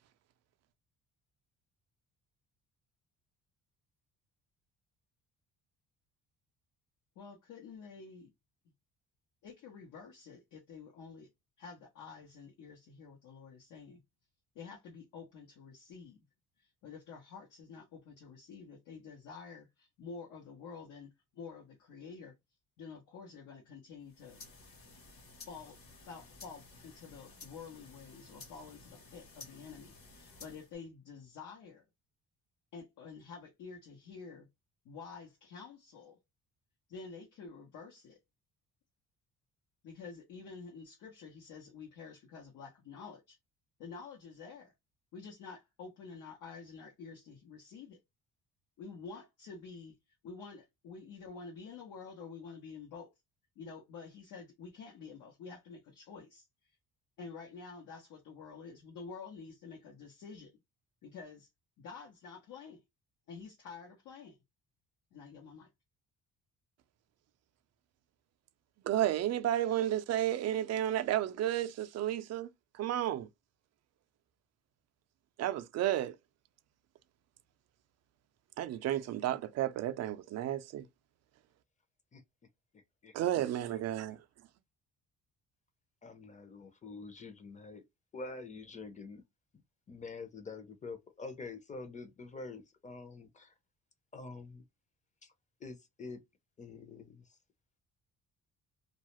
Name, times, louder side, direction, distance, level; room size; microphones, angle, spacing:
voice 1, 7.2-8.3 9.4-11.3 11.6-14.0 14.5-16.2 16.6-22.3 22.8-24.4 25.5-25.8 26.0-31.8 32.7-34.5 34.8-36.2 36.9-38.2 39.8-43.4 43.8-44.7 45.1-48.0 48.8-53.1 53.6-56.5 57.2-60.5 61.0-61.5 61.8-62.8 63.3-64.4 65.1-65.7, left 5 dB, 75° left, 0.9 m, -49 dB
sound 1, 24.0-30.8, left 3 dB, 45° left, 1.0 m, -54 dB
voice 2, 68.9-72.5 72.7-73.3 75.4-76.2 78.6-80.8 83.1-84.2, right 12 dB, 55° right, 0.4 m, -32 dB
voice 3, 82.7-83.4 84.1-84.2 86.0-87.8 88.1-89.2 89.9-93.5 94.1-94.6 95.2-95.3 95.6-96.2 96.6-97.4, left 3 dB, 25° left, 0.6 m, -46 dB
2.3 x 2.0 x 2.9 m
cardioid pair, 105°, 32 cm